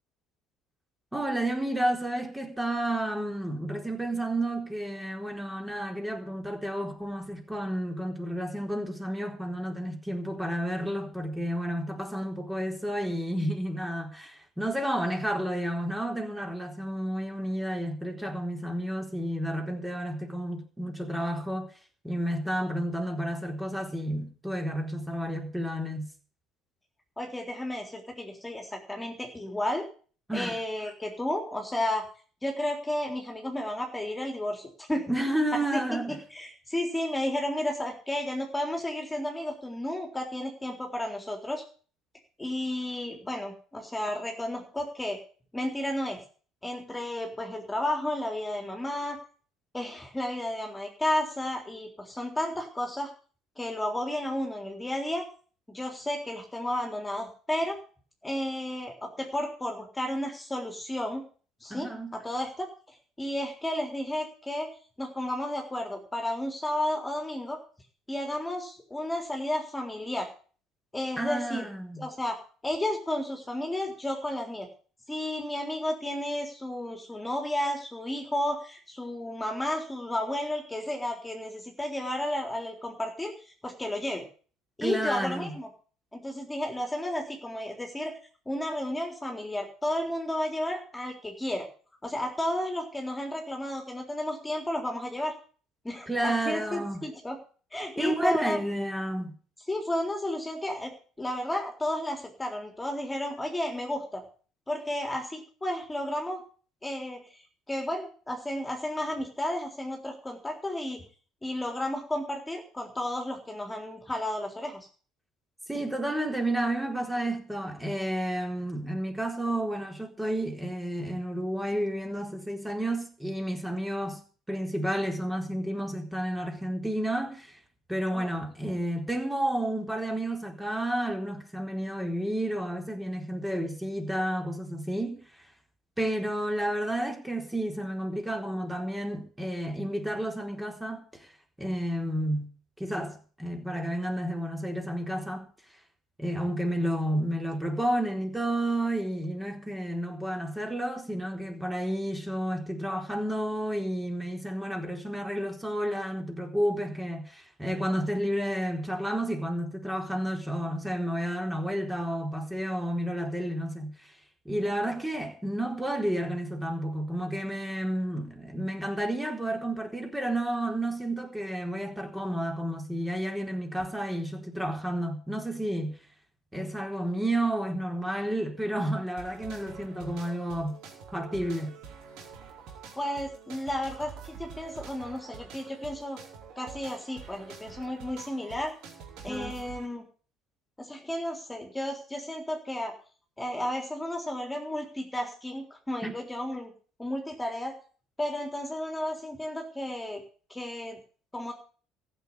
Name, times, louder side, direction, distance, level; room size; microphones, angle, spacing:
voice 1, 1.1-21.7 22.0-26.1 30.3-30.6 35.1-36.2 61.7-62.1 71.2-72.1 84.8-85.5 96.1-97.1 98.0-99.3 115.7-127.6 127.9-135.2 136.0-141.3 141.6-142.5 142.8-145.5 146.2-164.1 164.4-175.9 176.5-180.8 181.1-181.8 189.3-189.6 196.0-196.1, right 1 dB, 10° right, 4.2 m, -31 dB
voice 2, 27.2-29.8 30.3-32.0 32.4-35.1 35.7-41.6 42.4-45.2 45.5-46.2 46.6-49.2 49.7-53.1 53.6-55.2 55.7-57.8 58.2-61.3 61.6-62.7 63.2-64.7 65.0-67.6 68.1-70.3 70.9-71.7 72.0-74.7 75.1-83.3 83.6-84.2 84.8-85.7 86.1-88.2 88.5-91.7 92.0-95.3 95.8-97.4 97.7-98.6 99.7-104.2 104.7-106.4 106.8-111.1 111.4-114.9 128.1-128.3 183.0-186.2 186.6-188.7 189.2-190.0 190.8-192.9 193.4-196.7 197.0-197.8 198.2-200.2 200.5-201.0 201.3-201.5, left 1 dB, 15° left, 3.8 m, -32 dB
sound 1, 179.2-189.8, right 6 dB, 65° right, 4.8 m, -46 dB
15.0 x 7.5 x 8.5 m
hypercardioid pair, 65°, 0 cm